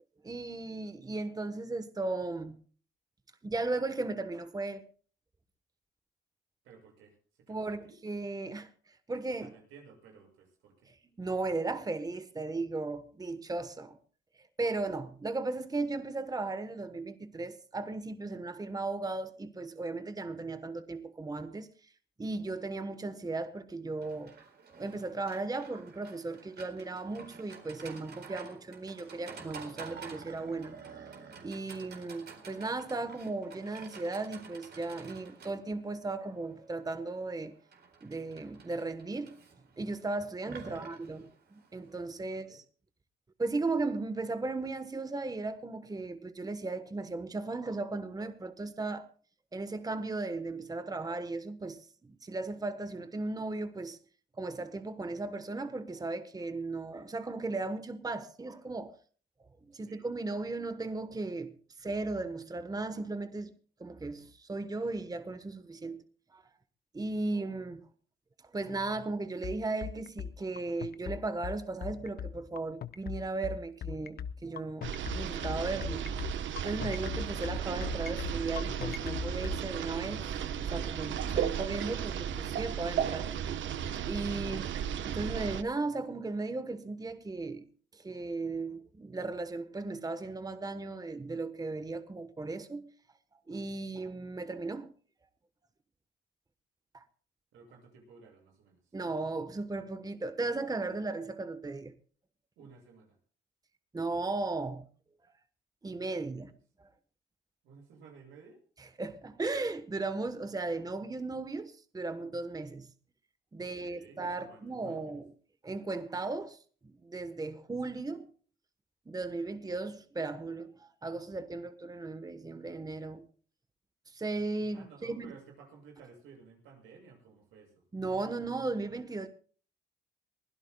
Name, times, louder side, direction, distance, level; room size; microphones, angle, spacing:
voice 1, 0.2-2.6 3.4-4.8 7.5-8.7 9.1-9.5 11.2-14.0 14.6-21.7 22.2-24.3 24.8-30.7 31.4-37.5 38.0-39.4 39.8-41.3 41.7-42.6 43.4-49.1 49.5-54.0 54.4-58.9 59.7-63.5 63.8-66.0 66.3-66.4 66.9-67.9 68.5-76.1 76.6-80.3 80.6-83.4 83.8-84.7 85.0-87.7 87.9-92.9 93.5-94.9 96.9-97.0 98.9-101.9 103.9-104.8 105.8-106.5 106.8-106.9 108.8-112.9 113.5-115.3 115.6-116.6 116.8-118.3 119.1-123.3 124.1-125.3 127.9-129.3, right 3 dB, 20° right, 1.1 m, -36 dB
voice 2, 6.6-8.0 9.4-10.9 40.7-41.3 42.2-42.6 59.7-60.1 97.5-98.8 102.6-103.2 106.1-106.6 107.6-108.6 113.6-115.2 124.7-127.8, right 5 dB, 90° right, 6.7 m, -55 dB
Livestock farm animals working animals, 24.0-42.1, right 5 dB, 55° right, 4.2 m, -50 dB
sound 1, 69.4-79.6, left 7 dB, 50° left, 0.9 m, -38 dB
sound 2, 74.8-85.6, right 8 dB, 70° right, 1.0 m, -35 dB
23.5 x 16.0 x 2.3 m
cardioid pair, 90°, 20 cm